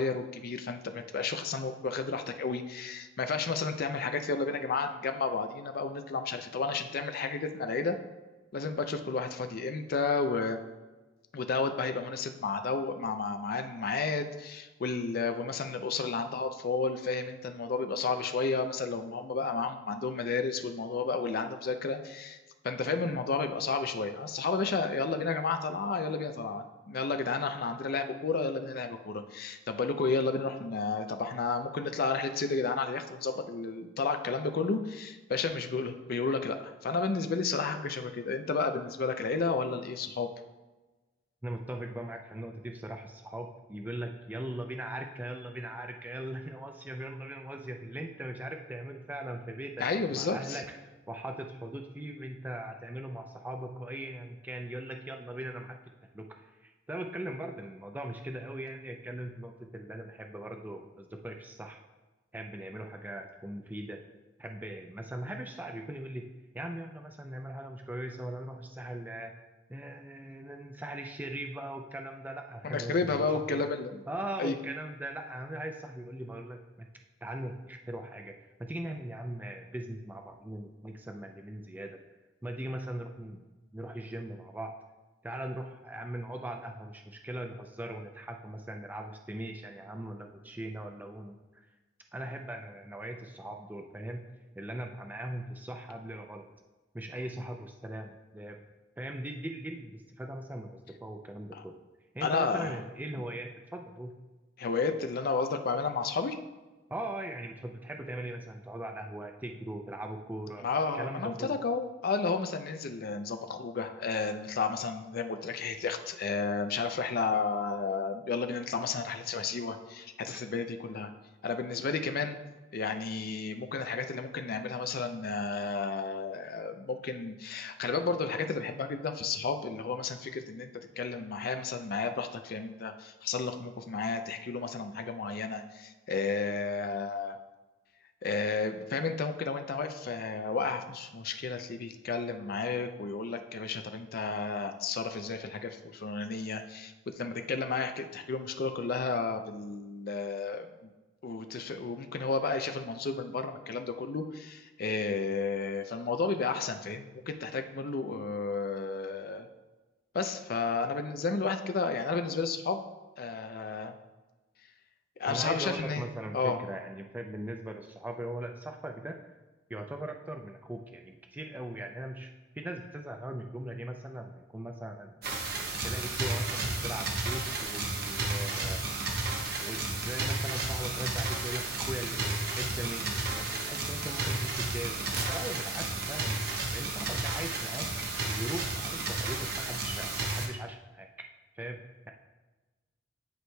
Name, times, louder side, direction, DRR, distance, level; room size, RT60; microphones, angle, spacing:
voice 1, 0.0-8.0 8.5-10.6 11.3-22.4 22.6-40.3 49.8-50.6 72.6-74.0 74.4-74.5 101.5-101.6 102.2-102.8 104.6-106.4 110.6-121.1 121.4-122.4 122.7-130.7 131.0-137.4 138.2-150.9 151.2-159.5 160.1-162.8 163.2-163.9 165.2-166.0 166.3-166.6, left 4 dB, 55° left, 8 dB, 0.4 m, -32 dB
voice 2, 41.4-50.6 51.1-55.8 56.1-61.8 62.3-64.0 64.4-66.3 66.5-69.3 69.7-73.6 74.1-76.9 77.2-78.3 78.6-82.0 82.4-83.4 83.7-84.7 85.2-91.6 92.1-94.2 94.6-96.5 96.9-98.6 99.0-101.8 102.1-104.2 106.9-110.7 110.9-111.6 120.3-120.4 165.3-169.2 169.7-172.3 172.5-175.4 175.8-178.8 179.6-179.8 180.0-186.3 186.7-187.9 188.3-191.3 191.5-192.1, right 1 dB, 10° right, 3 dB, 0.4 m, -40 dB
sound 1, 175.2-190.5, right 2 dB, 55° right, 1.0 m, -33 dB
10.5 x 4.7 x 2.2 m, 1.2 s
head